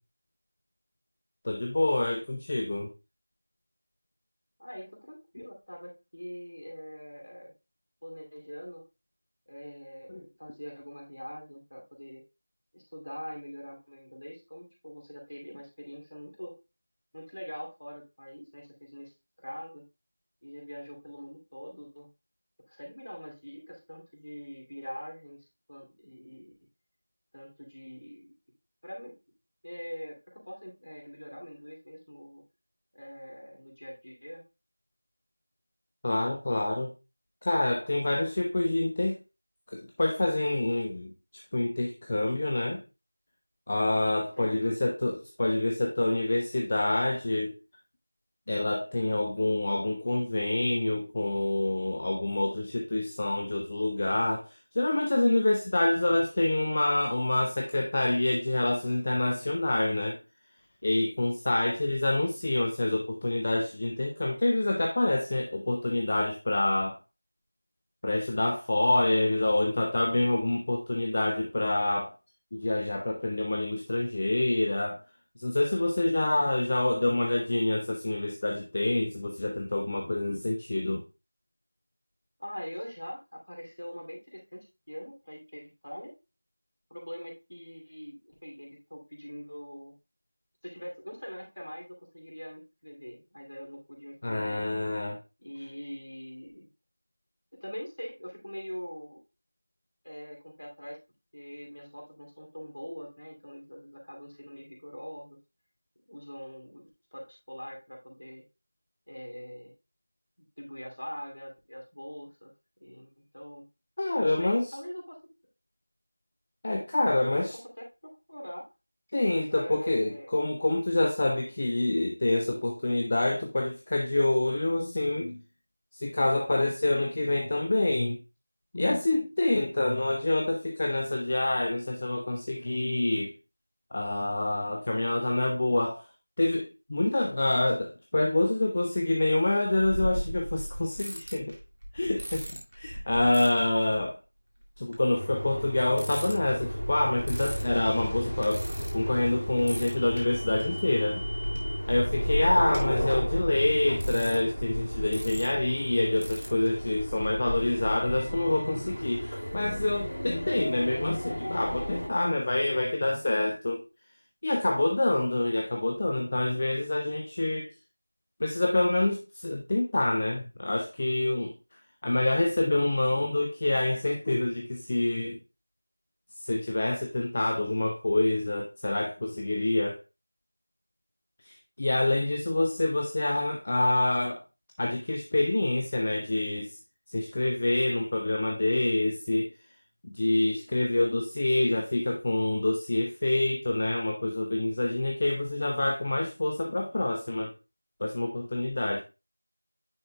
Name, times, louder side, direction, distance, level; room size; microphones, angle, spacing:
voice 1, 1.4-2.9 10.1-10.2 36.0-36.9 37.4-39.2 39.7-42.8 43.7-47.5 48.5-60.2 60.8-67.0 68.0-72.1 72.5-75.0 75.4-81.0 94.2-95.2 114.0-114.7 116.6-117.6 119.1-125.4 125.9-128.2 128.7-133.3 133.9-136.0 136.4-141.5 141.9-144.2 144.8-148.6 148.9-151.2 151.9-163.8 164.4-167.7 168.4-171.5 172.0-175.4 176.4-180.0 181.4-184.4 184.8-186.8 187.1-189.5 190.0-197.5 198.0-199.0, left 2 dB, 15° left, 0.4 m, -27 dB
voice 2, 4.6-7.5 8.0-8.8 9.5-12.2 12.7-16.5 17.1-19.1 19.4-19.8 20.4-22.1 22.7-26.7 27.3-28.3 28.8-29.2 29.6-32.4 32.9-34.4 44.4-44.8 82.4-86.1 86.9-89.9 90.6-94.6 95.4-96.7 97.6-99.2 100.0-101.0 101.3-105.4 106.1-108.4 109.1-109.7 110.6-112.5 112.8-113.6 114.1-115.2 117.2-118.7 119.5-120.3, equal, 50° left, 2.5 m, -43 dB
sound 1, 139.8-144.1 144.9-145.1 145.9-149.3 149.6-158.4, equal, 40° right, 1.7 m, -36 dB
sound 2, 145.1-162.1, equal, 75° left, 2.7 m, -35 dB
Boom, 147.3-152.2, equal, 75° right, 4.1 m, -40 dB
9.3 x 5.6 x 2.2 m
figure-of-eight pair, 175°, 0 cm